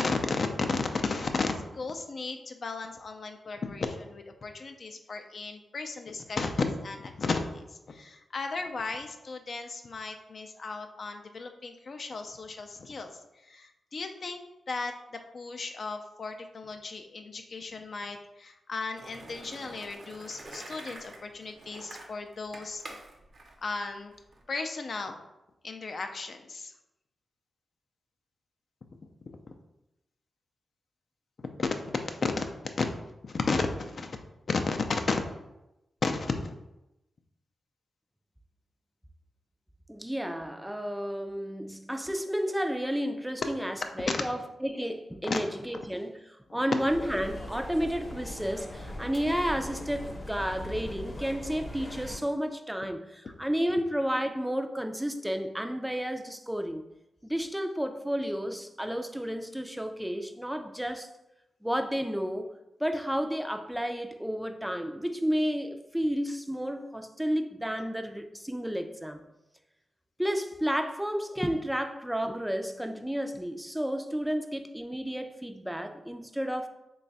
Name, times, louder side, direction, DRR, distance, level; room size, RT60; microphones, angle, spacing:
voice 1, 0.0-7.4 7.9-13.1 13.5-14.4 14.7-14.9 15.3-22.8 23.6-24.1 24.5-25.2 25.6-26.7 31.6-32.4 32.8-32.9 33.2-34.2 34.5-35.2 36.0-36.5 45.2-45.4 46.5-46.6, left 3 dB, 60° left, 5 dB, 0.4 m, -34 dB
Skateboard, 19.0-24.4, right 2 dB, 65° right, 0.7 m, -47 dB
voice 2, 39.9-56.8 57.2-61.1 61.6-62.5 62.8-69.2 70.2-76.7, equal, 5° right, 6 dB, 0.4 m, -31 dB
Train int moving passenger talking, 46.9-52.2, left 1 dB, 40° left, 0.8 m, -40 dB
3.2 x 2.3 x 4.0 m, 0.92 s
cardioid pair, 45°, 0 cm